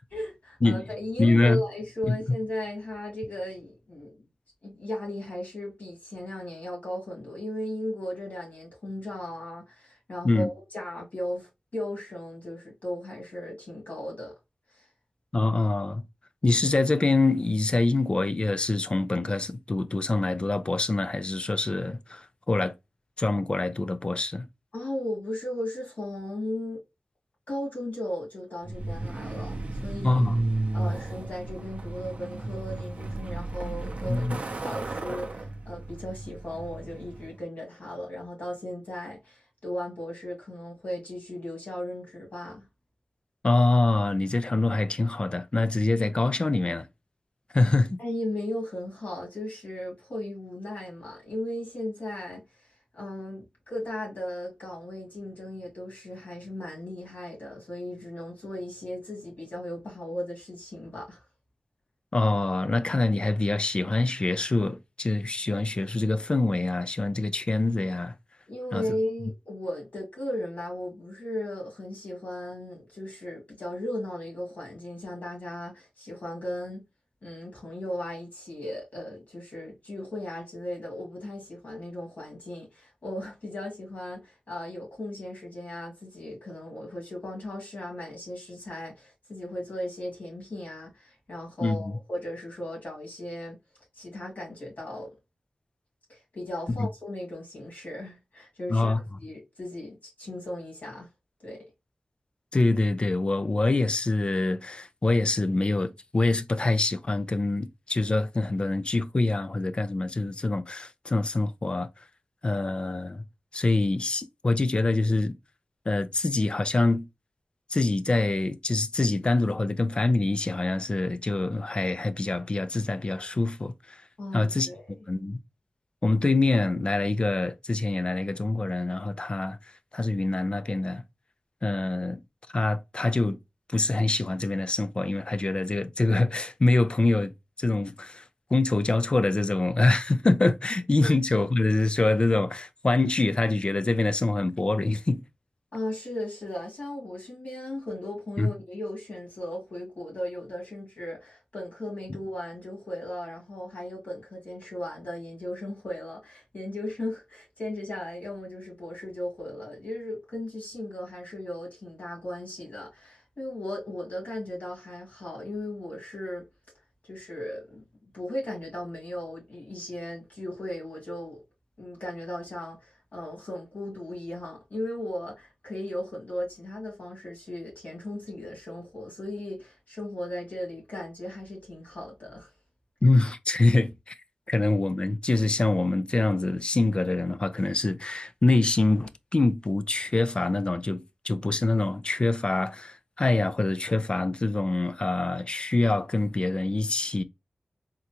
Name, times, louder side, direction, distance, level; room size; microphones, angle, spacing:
voice 1, 0.1-4.2 4.6-14.3 14.7-14.9 24.7-26.8 27.5-30.2 30.7-42.7 48.0-52.4 52.9-61.2 68.5-76.8 77.2-93.6 94.0-95.1 96.1-98.9 99.2-101.1 101.4-101.7 124.2-124.8 141.0-141.2 145.7-166.5 167.1-167.8 168.1-171.4 171.8-182.5, left 1 dB, 75° left, 1.9 m, -36 dB
voice 2, 1.2-1.6 2.1-2.2 10.2-10.5 15.3-16.0 16.4-22.7 23.2-24.5 30.0-30.4 34.1-34.4 43.4-46.9 47.5-48.0 62.1-68.1 68.7-68.8 91.6-92.0 96.7-96.9 98.7-99.0 102.5-111.9 112.4-113.2 113.5-115.4 115.9-117.1 117.7-124.0 124.3-125.4 126.0-129.6 129.9-131.0 131.6-132.2 132.5-133.4 133.7-137.3 137.6-138.2 138.5-145.2 148.4-148.5 152.1-152.2 183.0-184.1 184.5-197.2, left 2 dB, 40° left, 0.4 m, -25 dB
Truck, 28.6-37.4, right 2 dB, 55° right, 0.6 m, -33 dB
3.8 x 2.1 x 2.8 m
wide cardioid pair, 75°, 3 cm